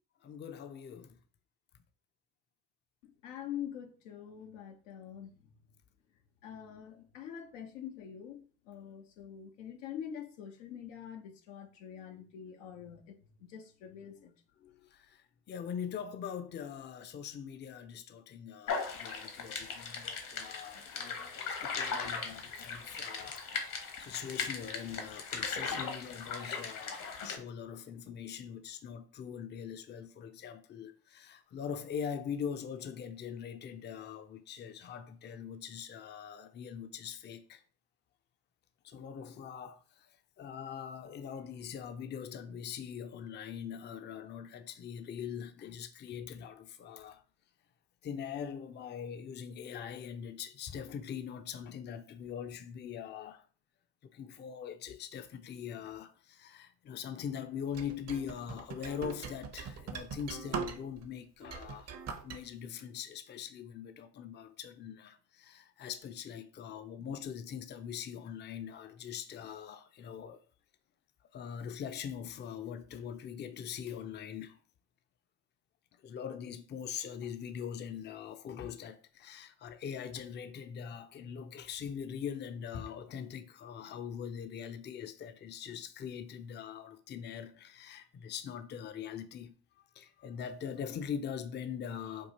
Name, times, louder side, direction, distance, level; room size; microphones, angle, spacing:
voice 1, 0.2-1.2 14.1-14.3 14.6-23.4 24.0-37.6 38.8-40.1 40.4-47.2 48.0-53.4 54.1-70.4 71.3-74.6 76.0-89.6 90.0-92.3, left 8 dB, 30° left, 0.4 m, -42 dB
voice 2, 3.2-5.3 6.4-14.3, left 9 dB, 90° left, 0.7 m, -45 dB
sound 1, 18.7-27.4, left 5 dB, 60° left, 1.1 m, -38 dB
sound 2, 57.7-61.1 61.4-62.4, right 6 dB, 45° right, 0.7 m, -41 dB
4.6 x 2.4 x 2.8 m
supercardioid pair, 70°, 36 cm